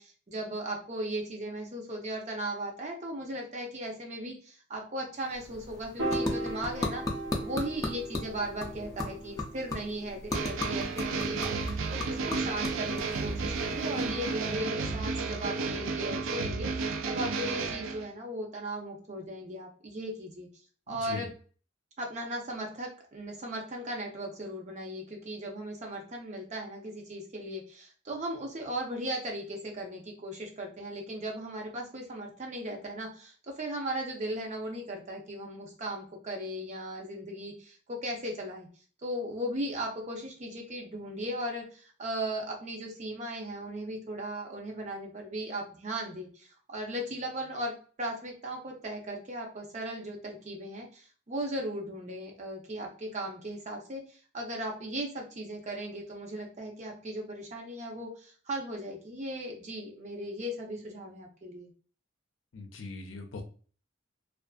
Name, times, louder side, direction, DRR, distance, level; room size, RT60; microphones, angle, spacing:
voice 1, 0.0-7.0 7.4-20.5 20.9-21.3 22.0-38.7 39.0-61.7, right 1 dB, 35° right, 1 dB, 0.6 m, -37 dB
sound 1, 5.1-14.6, left 2 dB, 20° left, 0.4 m, -38 dB
Piano, 6.0-12.4, right 1 dB, 65° right, 0.9 m, -39 dB
sound 2, 10.3-18.1, right 4 dB, 85° right, 0.4 m, -32 dB
voice 2, 20.9-21.3 62.5-63.4, left 3 dB, 75° left, 4 dB, 0.5 m, -40 dB
2.6 x 2.4 x 2.3 m, 0.41 s
head